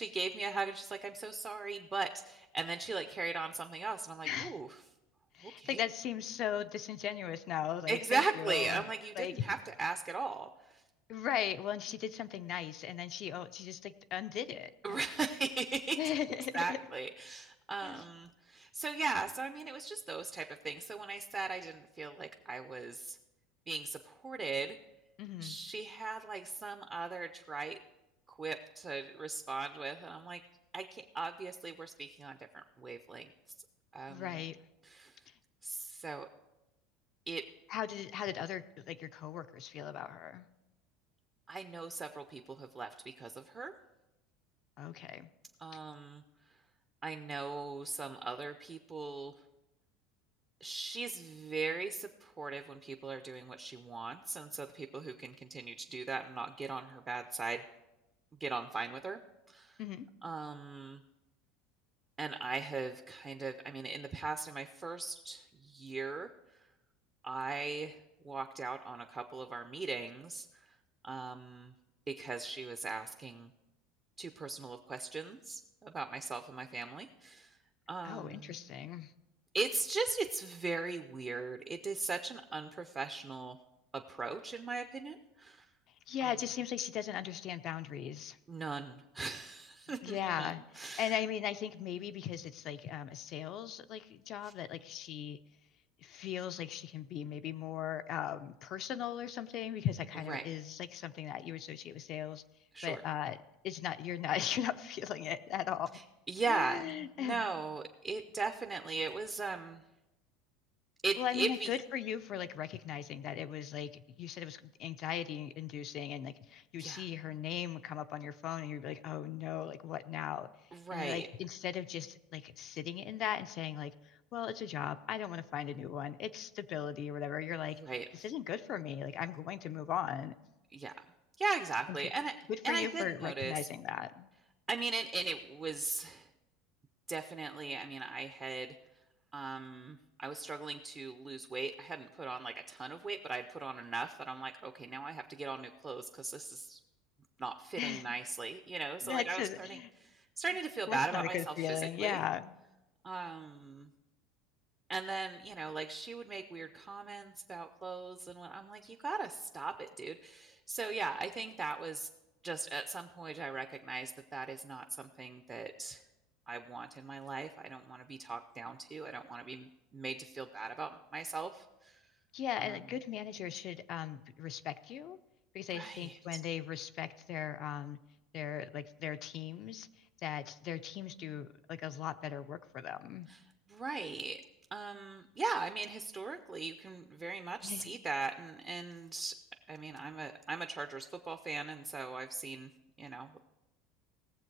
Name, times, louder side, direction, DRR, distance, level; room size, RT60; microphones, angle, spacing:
voice 1, 0.0-4.7 5.4-5.8 7.9-10.8 14.8-16.0 16.5-23.2 23.7-24.8 25.4-27.8 28.4-30.4 30.7-32.4 32.8-33.3 33.9-34.4 34.8-35.2 35.6-36.3 37.3-37.4 41.5-43.7 45.6-46.2 47.0-49.3 50.6-57.6 58.4-59.2 59.5-59.8 60.2-61.0 62.2-66.3 67.2-70.5 71.0-71.7 72.1-73.5 74.2-77.6 77.9-78.7 79.5-83.6 83.9-85.7 88.5-91.1 94.4-94.5 100.3-100.4 102.7-103.0 105.9-106.0 106.3-109.8 111.0-111.8 116.8-117.1 120.7-121.3 127.8-128.0 130.7-130.9 131.4-132.3 132.6-133.5 134.7-136.3 137.1-138.7 139.3-146.8 147.4-151.5 152.0-152.2 153.0-153.9 154.9-162.1 162.4-166.0 166.5-172.0 172.6-172.8 175.7-176.4 183.3-183.4 183.7-184.4 184.7-189.3 189.7-192.7 193.0-193.4, right 4 dB, 20° right, 6 dB, 0.6 m, -39 dB
voice 2, 4.2-4.6 5.3-8.8 9.2-9.5 11.1-14.7 16.0-16.8 17.8-18.0 25.2-25.6 34.1-34.6 37.7-40.5 44.8-45.3 59.8-60.1 78.0-79.1 86.1-88.4 89.9-95.4 96.0-102.4 102.8-103.4 103.6-105.9 106.5-107.5 111.2-120.5 120.9-127.8 128.1-130.3 132.5-134.3 147.8-148.1 149.0-149.9 150.9-152.5 172.3-175.2 175.5-178.0 178.3-179.9 180.2-183.3 187.6-187.9, left 10 dB, 45° left, 12 dB, 0.5 m, -38 dB
18.0 x 7.4 x 4.7 m, 0.97 s
supercardioid pair, 145°, 0 cm